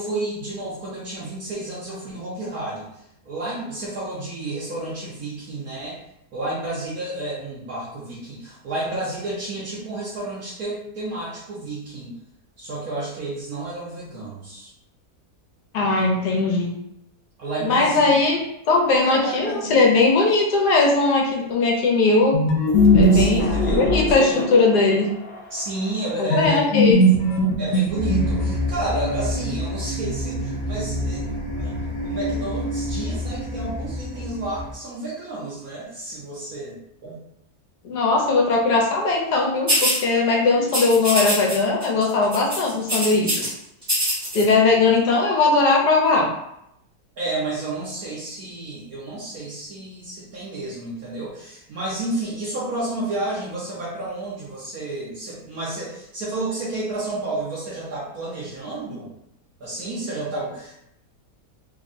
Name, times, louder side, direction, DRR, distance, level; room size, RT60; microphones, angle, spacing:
voice 1, 0.0-2.9 3.2-6.0 6.3-12.2 12.6-14.7 17.4-18.1 19.0-19.8 23.1-23.9 24.1-24.4 25.5-26.6 27.6-31.3 31.5-37.2 47.2-59.1 59.6-60.8, right 2 dB, 65° right, -7 dB, 1.4 m, -31 dB
voice 2, 15.7-16.7 17.6-18.4 18.7-22.4 22.9-25.1 26.2-27.0 37.8-43.4 44.3-46.3, left 3 dB, 75° left, -1 dB, 1.4 m, -19 dB
sound 1, 22.3-24.9 26.3-28.7, equal, 60° left, 0.9 m, -19 dB
sound 2, 27.9-34.7, equal, 45° right, 0.7 m, -28 dB
sound 3, 39.7-40.0 40.7-41.6 41.8-42.0 42.3-43.5 43.8-44.4, equal, 20° right, 0.9 m, -23 dB
3.5 x 2.3 x 3.9 m, 0.78 s
omnidirectional pair, 1.8 m